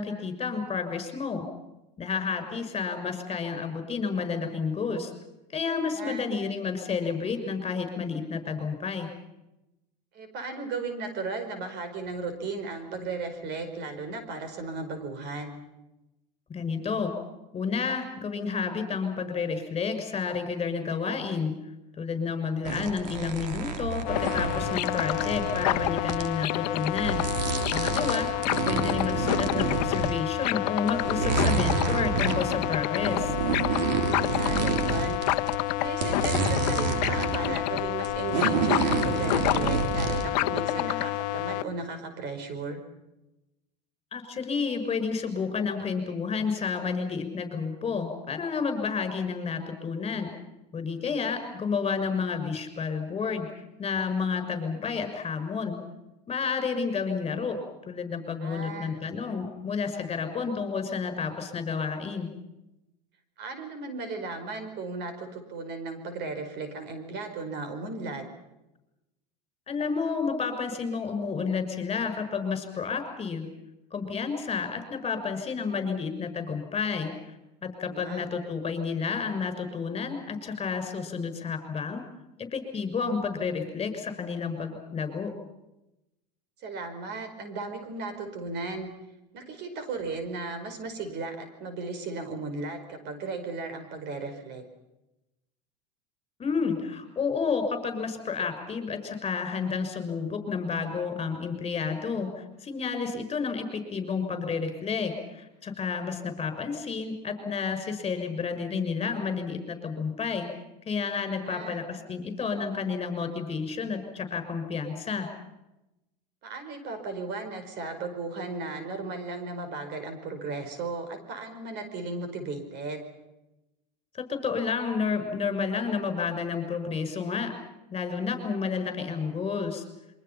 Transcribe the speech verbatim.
Nakikita ang progress mo. Nahahati sa mas kayang abutin ng malalaking goals. Kaya mas madali ring mag-celebrate ng kahit maliit na tagumpay. Eh, paano gawing natural na bahagi ng routine ang pagre-reflect lalo na para sa mga baguhan? Ganito, una, gawing habit ang pagre-reflect sa regular na gawain, tulad ng maglaan ng ilang minuto pagkatapos ng project para balikan ng natutunan. Pangalawa, pwede rin magsulat ng observation o mag-usap sa mentor tungkol sa progress. Pressure. Actually, pwedeng subukan ng kwentuhan sa maliliit na grupo para nga magbahagi ng natutunan. O di kaya, gumawa ng mga visual board na mga tagumpay at hamon. Maaari ring gawing laro tulad ng pagbunot ng Ah, tanong mula sa garapon tungkol sa natapos na gawain. paano naman malalaman kung natututunan ng pagre-reflect ang empleyado na umunlad? Alam mo, mapapansin mong umuunlad sila kapag mas proactive, kumpiyansa at napapansin ang maliliit na tagumpay. At kapag Nga. natutukay nila ang natutunan at saka susunod sa hakbang, epektibo ang pagre-reflect sa kanilang paglago. Salamat, ang dami kong natutunan. Nakikita ko rin na mas masigla at mabilis silang umunlad kapag regular ang pagre-reflect. Hmm, oo, kapag mas proactive at saka handang sumubok ng bago ang empleyado, sinyalis ito ng epektibong pagre-reflect. Tsaka mas napapansin at nasiselebra din rin nila ang maliliit na tagumpay. Kaya nga Ah, nagpapalakas din ito ng kanilang motivation at tsaka kumpiyansa. paano ipapaliwanag sa baguhan na normal lang na mabagal ang progreso at paano manatiling motivated? Sa totoo lang, nor- normal lang na mabagal ang progreso nga, lalo na kung malalaki ang goals.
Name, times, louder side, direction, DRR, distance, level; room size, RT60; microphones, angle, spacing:
voice 1, 0.0-1.4 2.0-5.1 5.5-9.1 16.5-17.1 17.5-21.5 22.0-27.2 27.7-28.3 28.7-33.4 44.1-50.3 50.7-53.5 53.8-55.8 56.3-57.6 57.9-62.3 69.7-73.5 73.9-77.1 77.6-82.0 82.4-85.3 96.4-110.5 110.8-115.3 124.1-127.5 127.9-129.8, left 5 dB, 25° left, 8 dB, 6.2 m, -30 dB
voice 2, 5.9-6.3 10.1-15.5 34.3-35.2 35.8-42.8 51.2-51.4 58.4-59.0 63.4-68.3 77.8-78.2 86.6-88.9 89.3-94.6 111.4-111.8 116.4-123.0, right 3 dB, 50° right, 8 dB, 5.1 m, -36 dB
sound 1, 22.6-26.3 26.8-30.4 30.8-35.6 35.8-40.2, right 5 dB, 85° right, 3.5 m, -29 dB
sound 2, 24.0-41.6, left 18 dB, 75° left, 1.0 m, -28 dB
27.5 x 24.0 x 5.8 m, 0.94 s
supercardioid pair, 105°, 21 cm